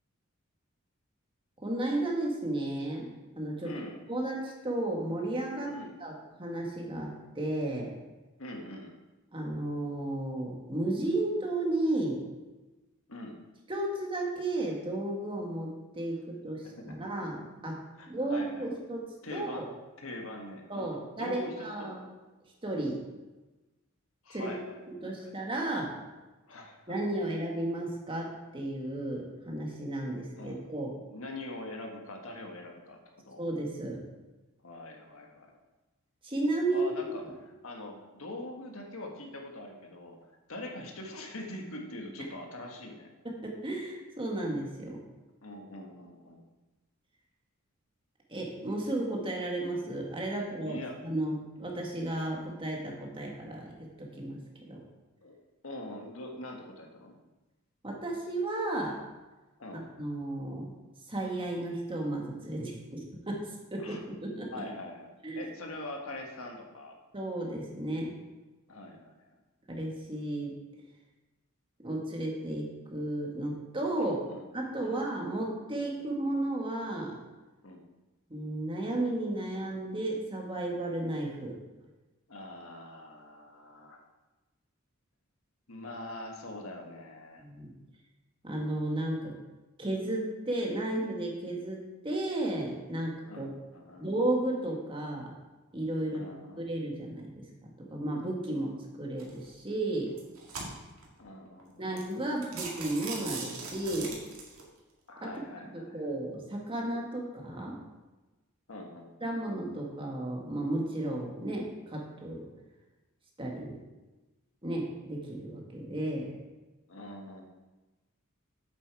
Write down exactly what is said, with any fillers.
こないだですね、あの、ちょっとうん。友達と盛り上がっうん。た話があって、うん。うん。あのー無人島にうん。一つだけ道具を持っていくとしたら、あ、道はいはい。具一つ定番。と、定番ね。うん。と誰道具一つと。か一人連れてはい。いくとしたら、何を選びますかっていう話なんですけうん。ど、何を選ぶか、誰を選ぶかってこと？そうです。はいはいはい。ちなみああ、なんか、に、あの、道具だけは聞いたことあるけど、誰か一人連れていくっていうとちょっと新しいね。そうなんですよ。うんうんうんうん。え、もうすぐ答えられます？あれだと、いや、あの、私が答えた答えから言っときますけど。うん、ど、なんて答えたの？私は、あうん。の、最愛の人をまず連れて行きます。はいはいはい。え、それは彼氏さんとか？そうですね。はいはいはい。彼氏を連れて行くのと、うんうん。あとうんは持っていくものは、うん。うん悩みに悩んでサバイバルナイフ。あー、まあ、そうだよね。あの、なんか削って、ナイフで削って、なんかこう、うん、うん、道具とかいろいろうん、うん、作れるじゃないですか。とか、まあ武器も作れるし、うん。ナイフが武器にもなるし、あとはいはいなんかはい。こう、魚とか、うん、うん、果物とか、まあもちろんね、カットしたりね、できるわけで、うん。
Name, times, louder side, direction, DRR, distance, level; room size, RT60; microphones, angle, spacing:
voice 1, 1.6-3.1 3.4-3.7 4.1-5.7 6.0-6.1 6.4-7.9 9.3-12.2 13.7-17.8 18.1-19.0 19.3-19.6 20.7-22.0 22.6-23.0 24.3-24.5 24.9-25.9 26.9-30.9 33.4-34.0 36.2-37.0 43.2-45.0 48.3-50.8 51.0-54.8 57.8-59.0 59.7-60.7 61.1-63.4 63.7-64.5 65.2-65.4 67.1-68.1 69.7-70.5 71.8-74.3 74.5-77.1 78.3-81.6 87.4-87.7 88.4-89.3 89.8-93.5 94.0-95.3 95.7-96.2 96.6-100.1 101.8-104.1 105.2-105.3 105.7-107.7 109.2-112.5 113.4-113.8 114.6-116.3, right 1 dB, 25° right, -1 dB, 1.7 m, -33 dB
voice 2, 3.6-3.9 5.7-5.9 8.4-8.9 13.1-13.3 16.6-17.1 18.0-18.7 19.2-19.7 20.0-22.0 24.2-25.3 26.5-27.0 30.4-30.6 31.1-33.0 33.2-33.4 34.6-35.5 36.7-43.1 45.4-46.4 50.3-51.0 55.2-55.4 55.6-57.2 59.6-59.9 63.8-64.0 64.5-65.1 65.3-67.0 68.7-69.3 74.0-74.5 74.8-75.0 75.9-76.0 77.6-77.8 82.3-84.0 85.7-87.4 93.3-94.1 96.1-96.6 101.2-101.9 102.5-102.6 105.1-106.1 108.7-109.1 116.9-117.4, left 1 dB, 75° left, 1 dB, 1.5 m, -43 dB
sound 1, 99.2-99.5 100.1-101.1 101.6-101.7 102.0-102.1 102.4-104.6, right 4 dB, 85° right, 2.1 m, -40 dB
8.3 x 7.5 x 4.7 m, 1.1 s
head